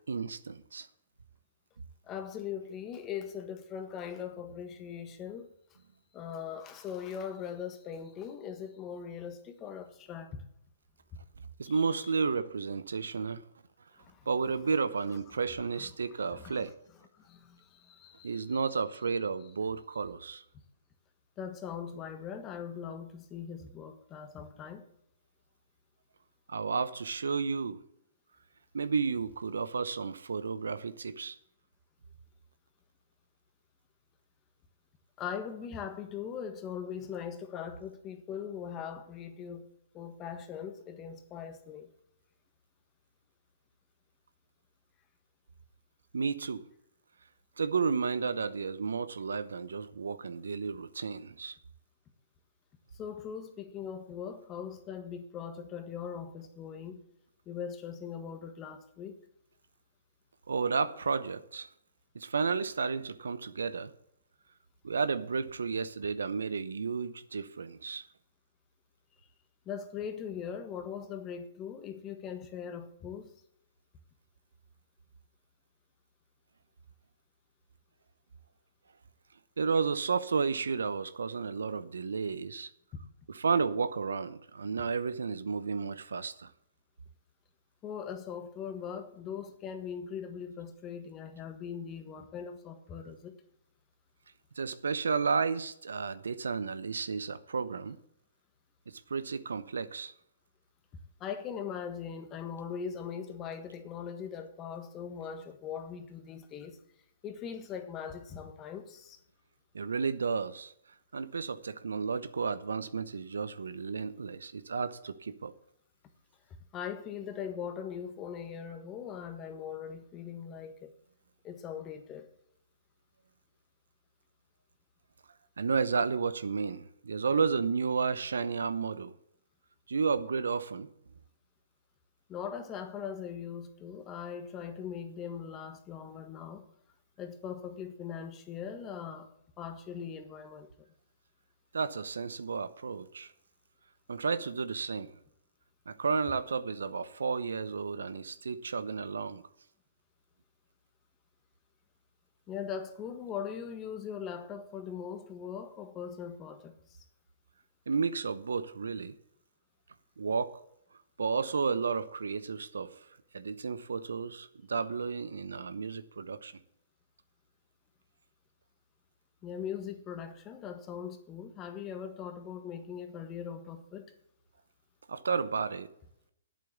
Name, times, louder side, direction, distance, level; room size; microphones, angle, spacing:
voice 1, 0.1-0.9 11.6-13.4 14.3-16.7 18.2-20.4 26.5-27.8 28.7-31.4 46.1-46.7 47.6-51.6 60.5-61.7 62.1-63.9 64.8-68.0 79.6-82.7 83.3-86.5 94.6-98.0 99.1-100.1 109.7-110.7 111.1-115.5 125.6-129.1 129.9-130.9 141.7-143.3 144.1-145.1 145.9-149.4 157.9-159.1 160.2-160.6 161.2-163.0 163.3-166.5 175.1-175.9, right 5 dB, 80° right, 0.8 m, -32 dB
voice 2, 2.0-5.5 6.1-10.4 11.6-12.1 14.0-14.3 15.1-15.2 15.8-15.9 16.2-16.7 17.2-18.6 21.4-24.9 35.2-39.7 39.9-41.9 52.9-57.0 57.4-59.2 69.6-73.3 87.8-93.4 101.2-106.8 107.2-109.2 116.7-120.9 121.4-122.3 132.3-136.7 137.2-139.3 139.6-140.7 152.5-157.0 169.4-174.1, left 7 dB, 25° left, 1.5 m, -40 dB
8.5 x 7.6 x 8.2 m
hypercardioid pair, 135°, 0 cm